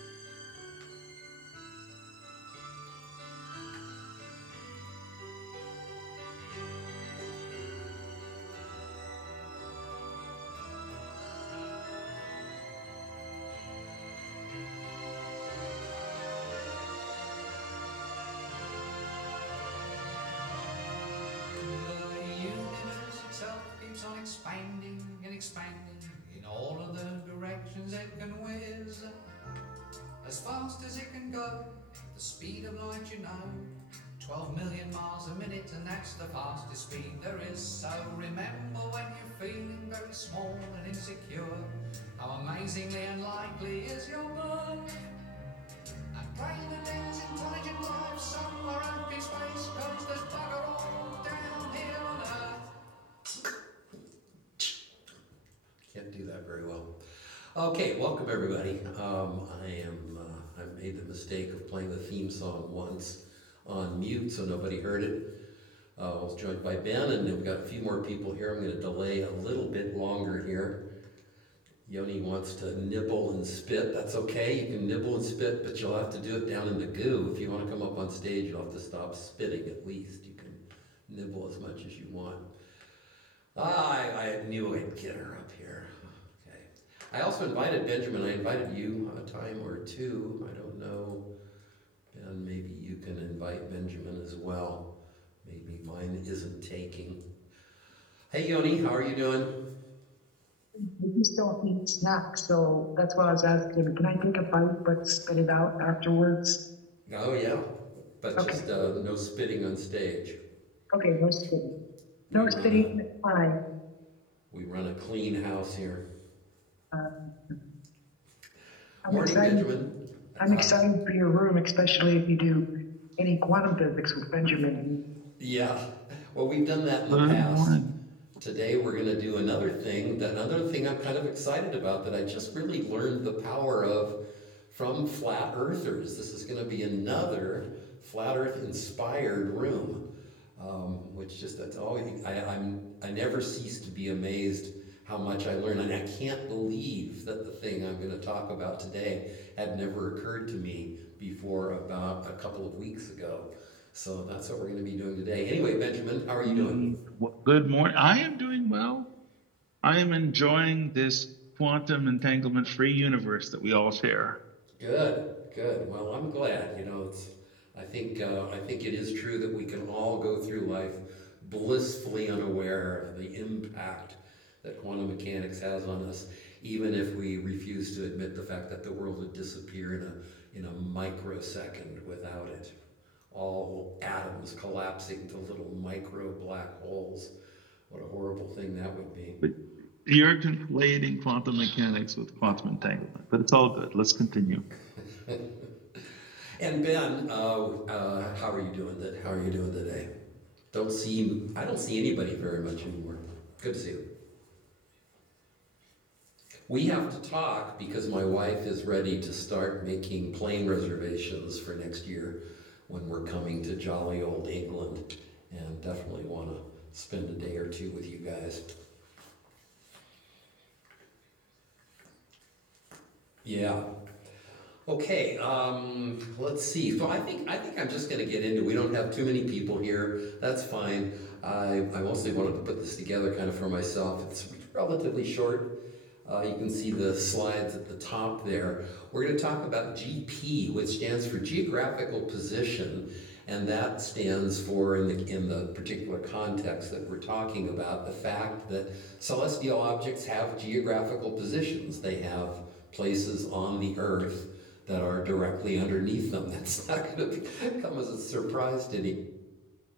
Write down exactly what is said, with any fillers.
Keeps on expanding and expanding in all of the directions it can whiz. As fast as it can go, the speed of light, you know, twelve million miles a minute, and that's the fastest speed there is. So remember when you're feeling very small and insecure, how amazingly unlikely is your birth. And pray that there's intelligent life somewhere out in space, 'cause there's bugger all down here on Earth. Can't do that very well. Okay, welcome everybody. Um, I am, uh, I made the mistake of playing the theme song once on mute so nobody heard it. Uh, I was joined by Ben, and we've got a few more people here. I'm going to delay a little bit longer here. Yoni wants to nibble and spit. That's okay, you can nibble and spit, but you'll have to do it down in the goo. If you want to come up on stage, you'll have to stop spitting at least. You can nibble as much as you want. I, I knew I'd get her up here. Okay. I also invited Benjamin. I invited you a time or two. I don't know. Ben, maybe you can invite Benjamin as well. Maybe mine isn't taking. Hey, Yoni, how are you doing? I just don't eat snacks, so that's why I was asking. Can I take a bite but spit it out afterwards? Oh, yeah. But okay. Just uh, no spitting on stage. Okay, no spitting. No spitting, fine. We run a clean house here. Um, I'm Morning, excited, Benjamin. I'm uh, excited for your room, especially if you do any quantum physics with Benjamin. Yeah, well, we've done that in the Good past. Morning. Today we're going to do another thing, that another thing I'm kind of excited about that I just really learned the power of from flat earthers. This is going to be another flat earth inspired room. Um, which just, that's always, I, I'm, I never cease to be amazed how much I learn, and I can't believe that the thing I'm going to talk about today had never occurred to me before about a couple of weeks ago. So that's what we're going to be doing today. Anyway, Benjamin, how are you doing? Well, good morning. I am doing well. I am enjoying this quantum entanglement-free universe that we all share. Good, good. Well, I'm glad. You know, it's. I think uh, I think it is true that we can all go through life blissfully unaware of the impact that quantum mechanics has on us, even if we refuse to admit the fact that the world would disappear in a in a microsecond without it. All atoms collapsing to little micro black holes. What a horrible thing that would be. But you're conflating quantum mechanics with quantum entanglement, but it's all good. Let's continue. And Ben, uh, uh, how are you doing? That how are you doing today? Don't see. I don't see anybody very much anymore. Good to see you. We have to talk because my wife is ready to start making plane reservations for next year when we're coming to jolly old England, and definitely want to spend a day or two with you guys. Yeah. Okay, um, let's see. So I think I think I'm just going to get into it. We don't have too many people here. That's fine. I, I mostly wanted to put this together kind of for myself. It's relatively short. Uh, you can see the slides at the top there. We're going to talk about G P, which stands for Geographical Position, and that stands for, in the, in the particular context that we're talking about, the fact that celestial objects have geographical positions. They have places on the Earth that are directly underneath them. That's not going to come as a surprise to any,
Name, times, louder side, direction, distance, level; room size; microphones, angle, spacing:
voice 1, 0.0-53.6 54.6-54.8 55.9-65.1 65.5-70.7 71.9-80.2 80.4-80.5 81.1-82.4 82.6-83.3 83.6-86.2 86.4-91.2 92.1-94.8 95.4-97.1 97.5-99.6 107.1-107.8 108.2-110.3 112.3-112.9 114.5-116.0 118.5-119.8 120.3-120.6 125.4-127.7 128.4-140.0 140.3-144.6 144.9-156.8 164.8-165.2 165.5-174.0 174.3-182.7 183.3-189.3 192.5-192.6 194.7-195.7 195.9-200.1 200.7-204.0 206.5-216.6 216.9-218.7 219.2-219.3 222.9-223.0 223.4-223.9 224.2-259.1, right 1 dB, 40° right, 4.6 m, -34 dB
voice 2, 100.7-106.6 108.5-108.6 110.9-111.7 112.3-113.6 116.9-117.1 117.5-117.6 119.0-119.6 120.4-122.6 123.2-125.0, left 3 dB, 75° left, 1.3 m, -26 dB
voice 3, 127.1-127.9 156.4-159.0 159.8-161.3 161.6-164.4 189.4-189.5 190.1-193.1 193.3-194.6, right 5 dB, 75° right, 0.6 m, -25 dB
20.5 x 14.0 x 3.6 m
head